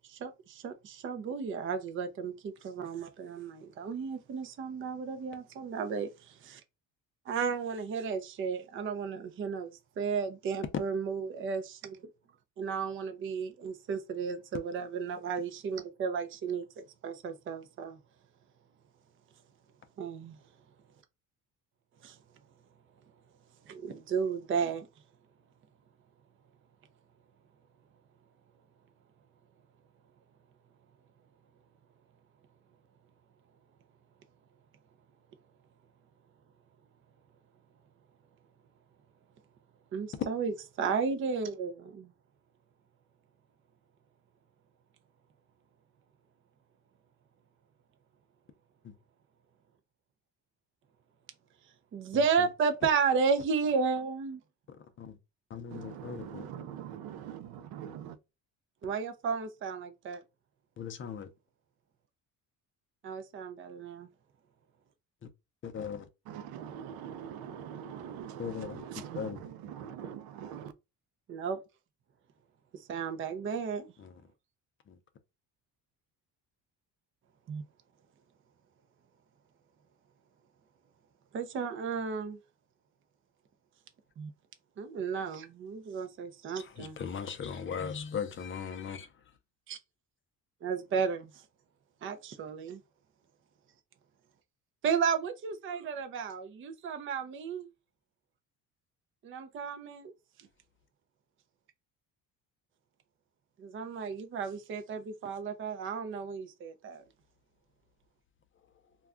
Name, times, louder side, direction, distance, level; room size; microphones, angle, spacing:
voice 1, 0.1-6.6 7.3-12.0 12.6-18.0 20.0-20.4 22.0-22.2 23.7-24.9 39.9-42.1 51.9-54.4 58.8-60.2 63.0-64.1 71.3-71.6 72.7-73.9 77.5-77.6 81.3-82.4 84.2-84.3 84.8-87.0 89.7-89.8 90.6-91.3 92.0-92.8 94.8-97.7 99.2-100.1 103.6-107.0, right 5 dB, 35° right, 0.5 m, -33 dB
voice 2, 52.1-52.5 55.0-55.2 55.5-56.5 60.8-61.3 65.2-65.3 65.6-66.1 68.4-68.8 69.2-69.4 74.0-74.2 74.9-75.0 86.6-89.1, left 7 dB, 35° left, 0.5 m, -39 dB
voice 3, 55.7-58.2 66.3-69.3 69.7-70.7, right 9 dB, 85° right, 0.6 m, -43 dB
2.3 x 2.3 x 3.6 m
cardioid pair, 120°, 35 cm